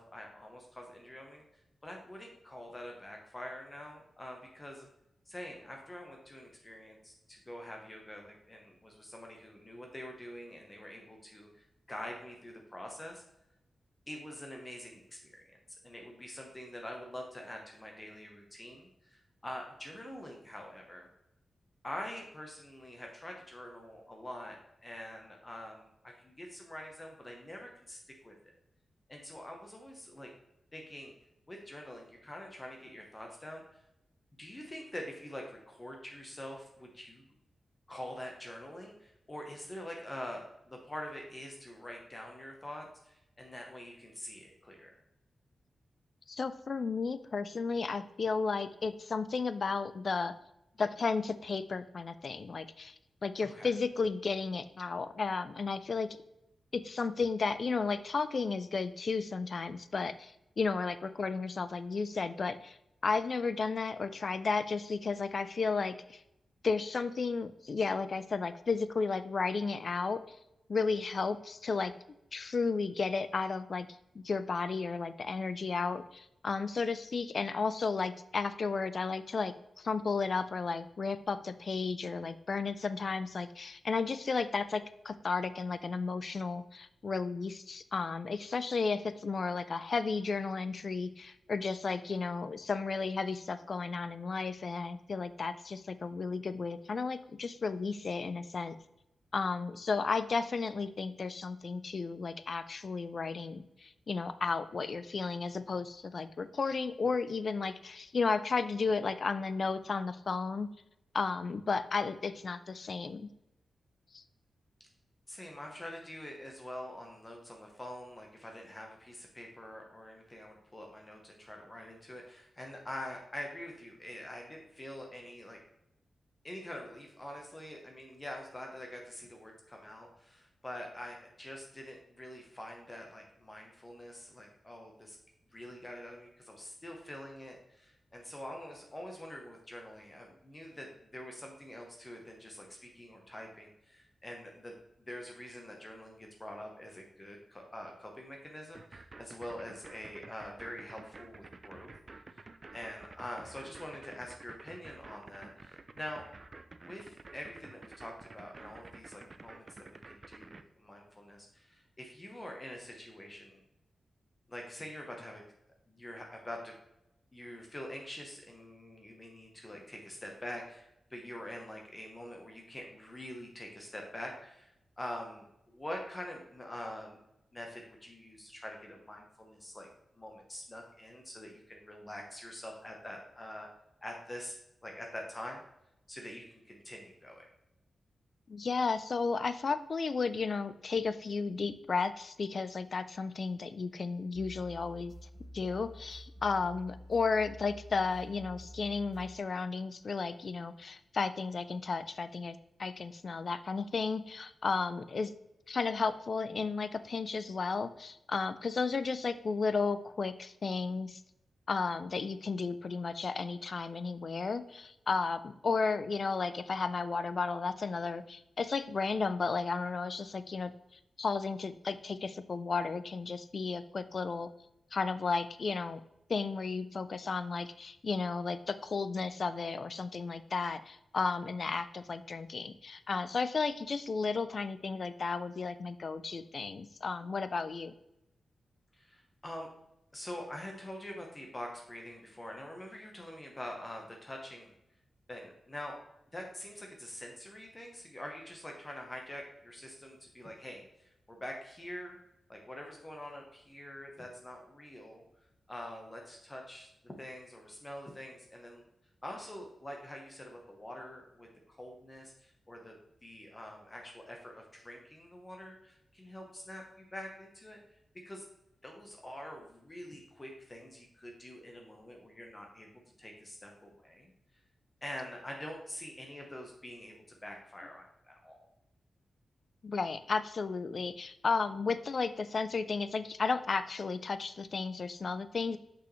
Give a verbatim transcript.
I almost caused injury on me, but I wouldn't call that a backfire now, uh, because saying after I went to an experience to go have yoga, like, and was with somebody who knew what they were doing and they were able to guide me through the process, it was an amazing experience, and it would be something that I would love to add to my daily routine. Uh, journaling, however, I personally have tried to journal a lot, and um, I can get some writings down, but I never can stick with it. And so I was always like thinking, with journaling, you're kind of trying to get your thoughts down. Do you think that if you like record yourself, would you call that journaling? Or is there like uh the part of it is to write down your thoughts, and that way you can see it clearer? So for me personally, I feel like it's something about the the pen to paper kind of thing. Like like you're Okay. physically getting it out. Um, and I feel like it's something that, you know, like talking is good too sometimes, but you know, or like recording yourself like you said, but I've never done that or tried that just because like I feel like there's something, yeah, like I said, like physically like writing it out really helps to like truly get it out of like your body or like the energy out, um, so to speak. And also like afterwards, I like to like crumple it up or like rip up the page or like burn it sometimes. Like, and I just feel like that's like cathartic and like an emotional release, um, especially if it's more like a heavy journal entry or just like, you know, some really heavy stuff going on in life. And I feel like that's just like a really good way to kind of like just release it in a sense. Um, so I definitely think there's something to like actually writing, you know, out what you're feeling as opposed to like recording or even like, you know, I've tried to do it like on the notes on the phone, um, but I, it's not the same. Same, I've tried to do it as well on notes on the phone. Like if I didn't have a piece of paper or anything, I would pull up my notes and try to write into it. And I, I agree with you. It, I didn't feel any like any kind of relief, honestly. I mean, yeah, I was glad that I got to see the words come out, but I just didn't really find that like mindfulness, like, oh, this really got it out of me because I was still feeling it. And so I was always wondering with journaling, I knew that there was something else to it than just like speaking or typing. And that there's a reason that journaling gets brought up as a good co- uh, coping mechanism, as well as a uh, very helpful with growth. And uh, so I just wanted to ask your opinion on that. Now, with everything that we've talked about and all of these like moments that we can do with mindfulness, if you are in a situation, like say you're about to have a, you're ha- about to, you feel anxious and you may need to like take a step back, but you're in like a moment where you can't really take a step back. Um, what kind of uh, method would you use to try to get a mindfulness like moment snuck in so that you can relax yourself at that uh, at this like at that time so that you can continue going? Yeah, so I probably would, you know, take a few deep breaths because like that's something that you can usually always do. Um, or like the, you know, scanning my surroundings for like, you know, five things I can touch, five things I, I can smell, that kind of thing, um, is kind of helpful in like a pinch as well. Um, because those are just like little quick things um that you can do pretty much at any time, anywhere. Um, or, you know, like if I have my water bottle, that's another, it's like random, but like, I don't know, it's just like, you know, pausing to like take a sip of water. It can just be a quick little kind of like, you know, thing where you focus on like, you know, like the coldness of it or something like that, um, in the act of like drinking. Uh, so I feel like just little tiny things like that would be like my go-to things. Um, what about you? Um, so I had told you about the box breathing before, and I remember you were telling me about uh, the touching thing. Now, that seems like it's a sensory thing. So are you just like trying to hijack your system to be like, hey, we're back here, like whatever's going on up here, that's not real. Uh, let's touch the things or smell the things, and then I also like how you said about the water with the coldness or the the um, actual effort of drinking the water can help snap you back into it because those are really quick things you could do in a moment where you're not able to take a step away. And I don't see any of those being able to backfire on you at all. Right, absolutely. Um, with the like the sensory thing, it's like I don't actually touch the things or smell the things.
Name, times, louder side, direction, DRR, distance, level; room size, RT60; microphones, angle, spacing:
voice 1, 0.0-4.9 5.3-13.2 14.1-21.1 21.8-24.6 24.8-28.3 29.1-30.3 30.7-31.1 31.5-33.6 34.4-37.2 37.9-44.9 53.4-53.7 115.3-125.6 126.4-135.2 135.5-144.8 145.1-151.9 152.7-156.2 156.8-163.6 164.5-165.4 165.9-166.7 167.3-177.2 177.5-179.9 180.2-183.7 184.0-184.6 184.8-185.6 186.1-187.5 238.9-239.7 240.1-244.8 245.3-246.0 246.3-252.2 252.5-255.2 255.7-258.8 259.2-267.8 268.2-268.4 268.8-274.3 275.0-278.7, left 1 dB, 20° left, 1 dB, 0.9 m, -45 dB
voice 2, 46.3-50.3 50.8-53.0 53.2-56.2 56.7-62.8 63.0-66.2 66.6-70.4 70.7-71.9 72.3-73.9 74.1-98.8 99.3-110.7 111.1-113.3 114.1-114.2 188.5-195.1 195.5-205.4 205.7-211.2 211.7-224.5 224.9-226.0 226.3-237.9 279.8-285.8, left 4 dB, 50° left, 13 dB, 0.4 m, -33 dB
sound 1, 148.7-160.6, right 3 dB, 30° right, 0.4 m, -50 dB
sound 2, 194.3-199.4, equal, 60° right, 1.4 m, -50 dB
6.2 x 5.7 x 3.1 m, 0.85 s
wide cardioid pair, 145°, 0 cm